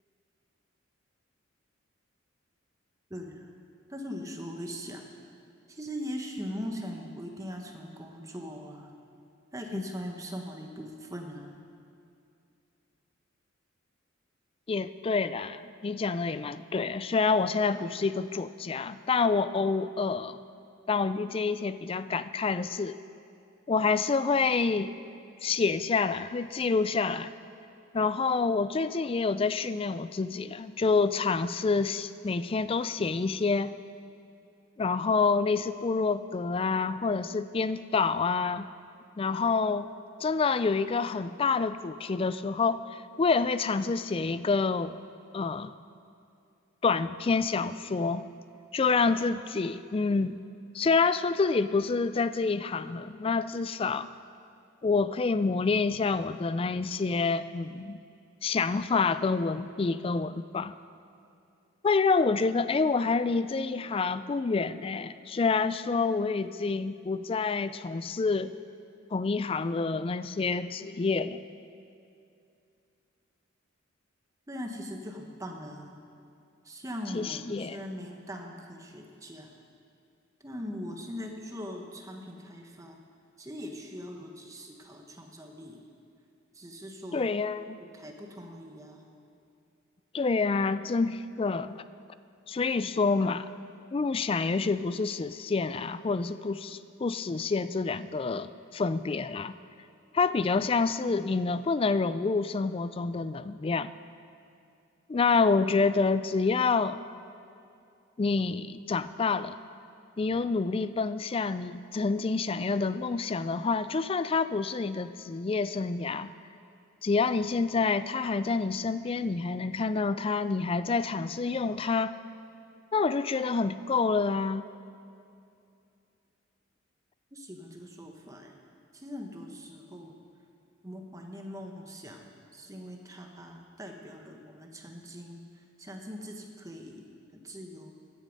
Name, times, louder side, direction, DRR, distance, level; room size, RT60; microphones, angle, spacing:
voice 1, 3.1-3.5 3.9-5.0 5.7-8.9 9.5-11.6 74.5-76.0 76.6-79.6 80.4-83.0 83.4-85.8 86.5-87.4 87.8-89.1 127.3-128.6 128.9-130.2 130.8-132.2 132.5-137.9, equal, 15° right, 2 dB, 1.2 m, -41 dB
voice 2, 14.7-20.4 20.9-23.0 23.7-24.9 25.4-27.3 27.9-33.7 34.8-38.7 39.2-39.9 40.2-45.0 45.3-45.7 46.8-48.3 48.7-50.4 50.7-54.1 54.8-58.0 58.4-60.8 61.8-68.5 69.1-71.4 77.1-77.8 87.1-87.8 90.1-91.8 92.5-93.5 93.9-99.6 100.1-103.9 105.1-107.0 108.2-109.6 110.2-116.3 117.0-122.2 122.9-124.7, left 4 dB, 25° left, 14 dB, 0.3 m, -28 dB
16.0 x 10.5 x 5.4 m, 2.6 s
head